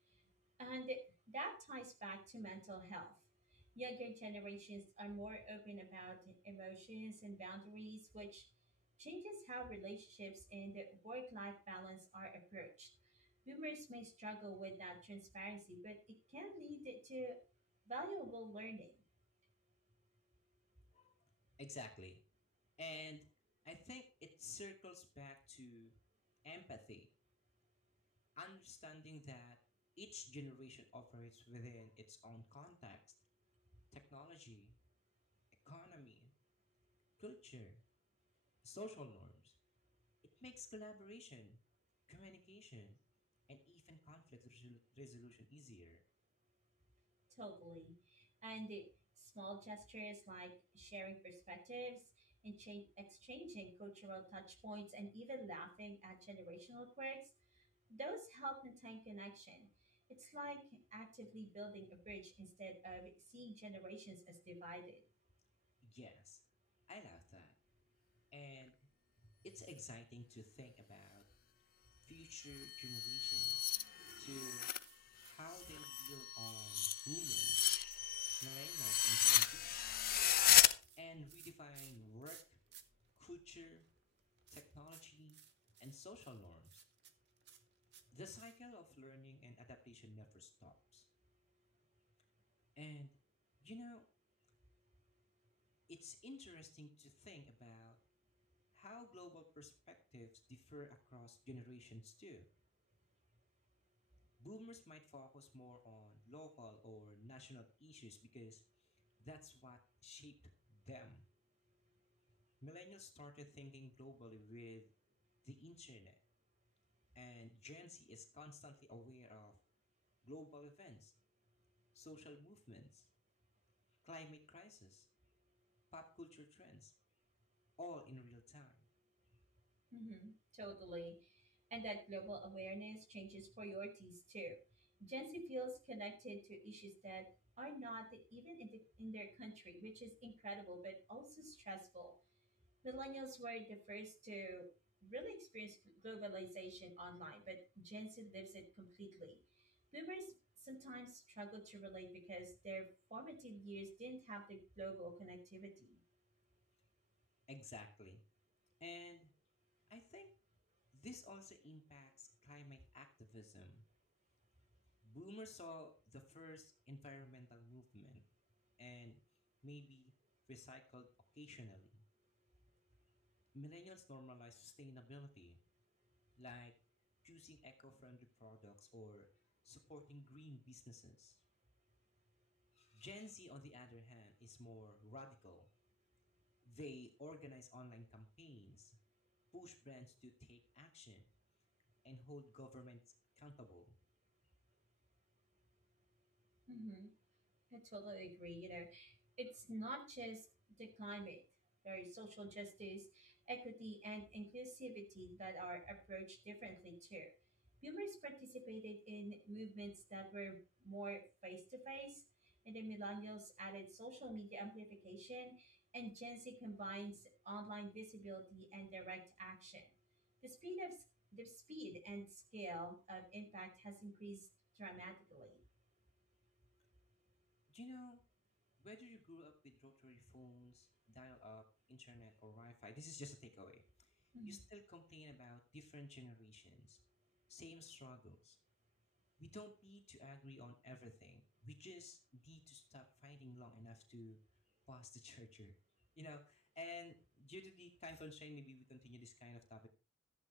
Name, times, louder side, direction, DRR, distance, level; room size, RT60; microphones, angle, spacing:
voice 1, 0.6-1.0 1.3-3.1 3.8-8.4 9.0-12.9 13.5-16.0 16.3-17.4 17.9-19.0 47.4-48.9 49.2-52.0 52.4-57.2 57.9-59.7 60.2-60.6 60.9-65.0 129.9-131.3 131.7-134.6 135.0-137.2 137.6-138.7 139.0-142.1 142.8-144.7 145.0-145.8 146.0-149.4 149.9-150.3 150.6-156.0 196.7-197.1 197.7-200.4 200.8-201.4 201.8-207.3 207.8-212.2 212.7-217.1 217.5-219.9 220.4-220.9 221.3-224.4 224.8-225.6 234.3-234.6, right 1 dB, 35° right, 4 dB, 5.1 m, -49 dB
voice 2, 21.6-22.2 22.8-23.3 23.6-25.9 26.4-27.1 28.4-29.6 30.0-33.0 33.9-34.8 35.6-36.3 37.2-37.8 38.6-39.5 40.4-41.6 42.1-43.0 43.5-46.0 65.8-66.4 66.9-67.5 68.3-68.7 69.4-71.2 72.1-73.7 74.2-74.7 75.2-77.7 78.4-79.8 81.0-82.6 83.2-83.8 84.5-85.4 85.8-86.8 88.1-91.1 92.8-93.1 93.6-94.0 95.9-98.0 98.7-102.4 104.4-108.6 109.2-110.3 110.7-111.3 112.6-114.9 115.4-116.1 117.1-119.6 120.2-121.1 121.9-123.1 124.0-125.1 125.9-126.9 127.8-128.8 157.5-158.2 158.8-159.3 159.9-160.3 160.9-163.8 165.0-168.2 168.8-169.2 169.6-170.1 170.5-171.1 171.3-172.0 173.5-175.6 176.4-176.7 177.2-179.3 179.6-181.4 182.7-185.7 186.6-189.0 189.5-191.2 192.0-193.0 193.4-194.0 227.7-228.2 228.8-234.2 234.4-237.0 237.5-238.6 239.4-244.4 244.9-245.8 246.2-249.9, left 2 dB, 35° left, 3 dB, 2.5 m, -55 dB
glass breaking reversed, 72.4-74.9 75.2-80.7, left 12 dB, 50° left, 0.8 m, -35 dB
sound 1, 73.7-76.9 77.4-82.8 83.1-83.2 83.5-88.8, right 10 dB, 60° right, 2.0 m, -61 dB
14.5 x 9.6 x 4.6 m, 0.32 s
head